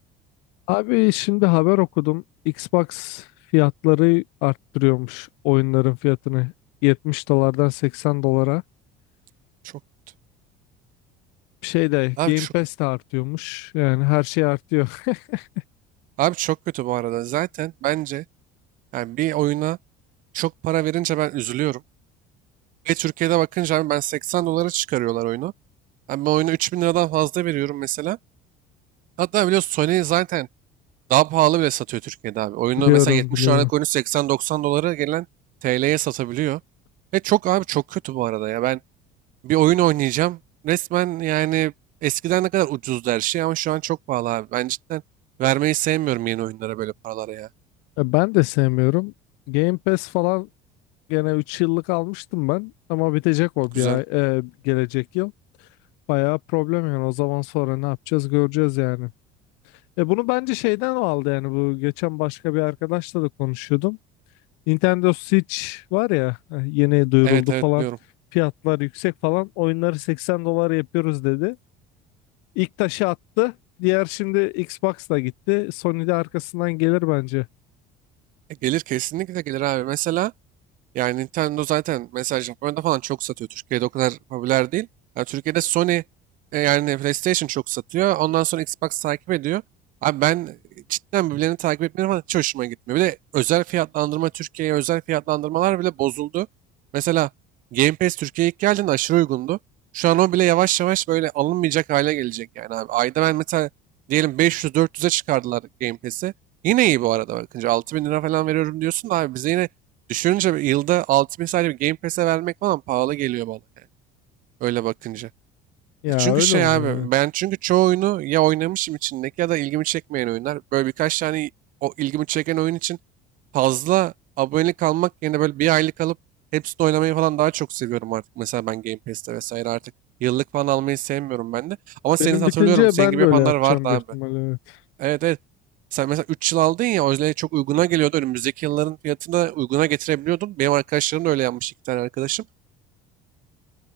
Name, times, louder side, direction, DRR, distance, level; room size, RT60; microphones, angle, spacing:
voice 1, 0.7-6.5 6.8-8.6 11.6-15.5 32.8-33.7 48.0-49.1 49.5-50.5 51.1-55.3 56.1-59.1 60.0-64.0 64.7-67.9 68.3-71.6 72.6-73.5 73.8-77.5 116.0-117.1 132.2-134.8, left 36 dB, 85° left, 1.9 m, -22 dB
voice 2, 12.2-12.5 16.2-18.2 18.9-19.8 20.3-21.8 22.9-25.5 26.1-28.2 29.2-30.5 31.1-35.3 35.6-36.6 37.1-38.8 39.4-40.4 40.6-41.7 42.0-45.0 45.4-47.5 53.8-54.0 67.2-68.0 78.6-80.3 81.0-84.9 85.2-86.0 86.5-89.6 90.0-90.6 90.9-96.5 96.9-97.3 97.7-99.6 99.9-103.7 104.1-106.3 106.6-109.7 110.1-113.6 114.6-115.3 116.2-121.5 121.8-123.0 123.5-126.2 126.5-129.8 130.2-131.8 132.0-134.0 135.0-135.4 135.9-142.4, right 16 dB, 50° right, 1.8 m, -22 dB
open air
cardioid pair, 155°, 17 cm